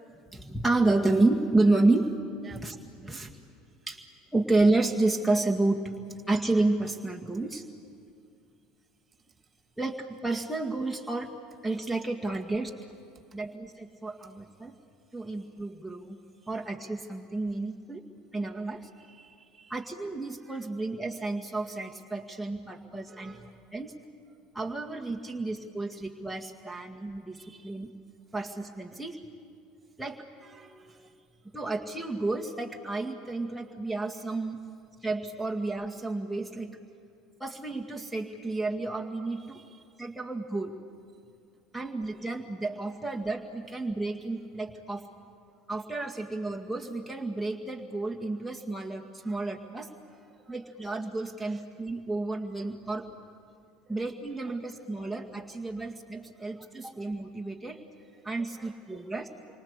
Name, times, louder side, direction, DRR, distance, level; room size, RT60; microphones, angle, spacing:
voice 1, 0.3-2.1 2.5-2.8 3.1-3.3 3.9-4.0 4.3-5.9 6.3-7.6 9.8-11.3 11.6-12.7 13.3-14.7 15.1-16.2 16.5-18.1 18.3-18.9 19.7-23.4 23.7-24.0 24.5-27.9 28.3-29.2 30.0-30.2 31.5-34.6 35.0-36.7 37.4-39.6 40.0-40.7 41.7-45.1 45.7-49.9 50.5-53.1 53.9-57.8 58.2-59.3, right 2 dB, ahead, -1 dB, 2.1 m, -30 dB
voice 2, 19.1-19.7 20.5-20.6 23.1-23.5 27.3-27.8 30.4-31.1 39.5-39.8 49.3-49.4 50.3-50.5 51.4-51.6 53.9-54.0 56.6-56.7 58.5-59.1, right 4 dB, 25° right, 7 dB, 2.5 m, -54 dB
27.5 x 24.5 x 8.3 m, 2.3 s
hypercardioid pair, 75°, 0 cm